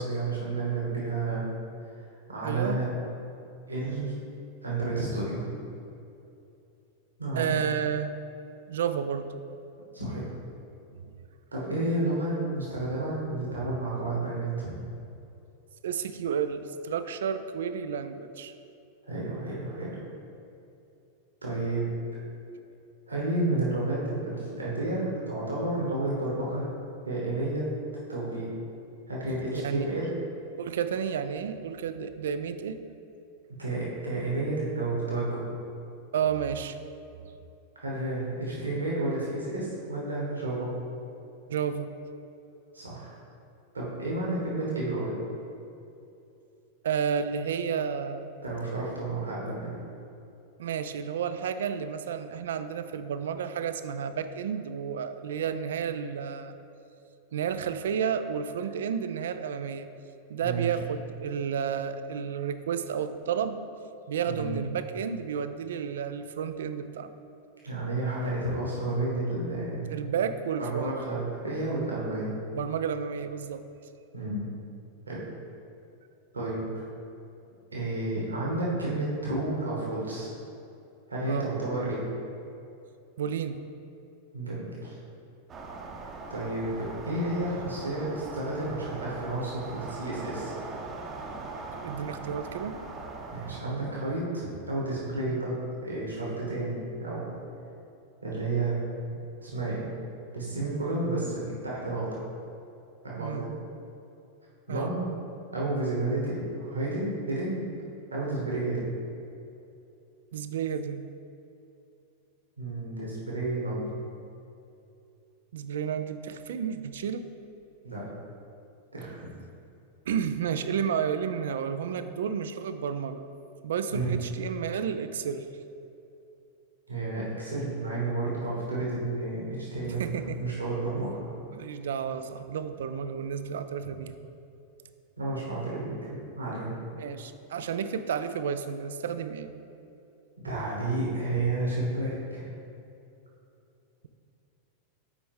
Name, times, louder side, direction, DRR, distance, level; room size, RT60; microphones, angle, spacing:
voice 1, 0.0-1.5 2.3-2.9 3.7-4.1 4.6-5.4 7.2-7.5 9.9-10.2 11.5-14.7 19.1-20.0 21.4-21.8 23.1-26.6 27.0-27.7 28.1-28.5 29.1-30.1 33.6-35.4 37.7-40.7 42.7-43.1 43.7-45.2 48.4-49.8 60.4-60.8 64.3-64.5 67.6-69.9 70.6-72.3 74.1-74.4 75.1-75.2 76.3-76.8 77.7-80.3 81.1-82.0 84.3-84.9 86.3-90.5 93.3-95.5 95.8-97.3 98.2-98.8 99.4-99.9 100.3-102.2 103.0-103.5 104.7-105.0 105.5-107.6 108.1-108.9 112.6-113.9 117.8-118.0 118.9-119.3 123.9-124.1 126.9-131.2 135.2-136.8 140.4-142.5, right 2 dB, 80° right, -5 dB, 1.5 m, -31 dB
voice 2, 2.4-2.8 7.4-8.1 8.7-9.3 11.0-11.1 15.8-18.5 29.6-29.9 30.6-32.8 36.1-36.8 41.5-41.9 46.8-48.3 50.6-56.5 57.3-59.9 60.3-63.6 64.1-67.1 69.9-71.0 72.5-73.6 81.3-81.5 83.2-83.6 91.8-92.8 95.3-95.4 103.2-103.5 104.7-104.9 110.3-111.0 115.5-117.3 120.1-123.3 123.6-125.5 130.0-130.4 131.0-131.1 131.5-134.1 136.9-139.5, right 7 dB, 60° right, 11 dB, 0.3 m, -31 dB
sound 1, 85.5-93.6, right 3 dB, 25° right, 0.8 m, -40 dB
7.9 x 5.1 x 3.5 m, 2.7 s
figure-of-eight pair, 90°, 0 cm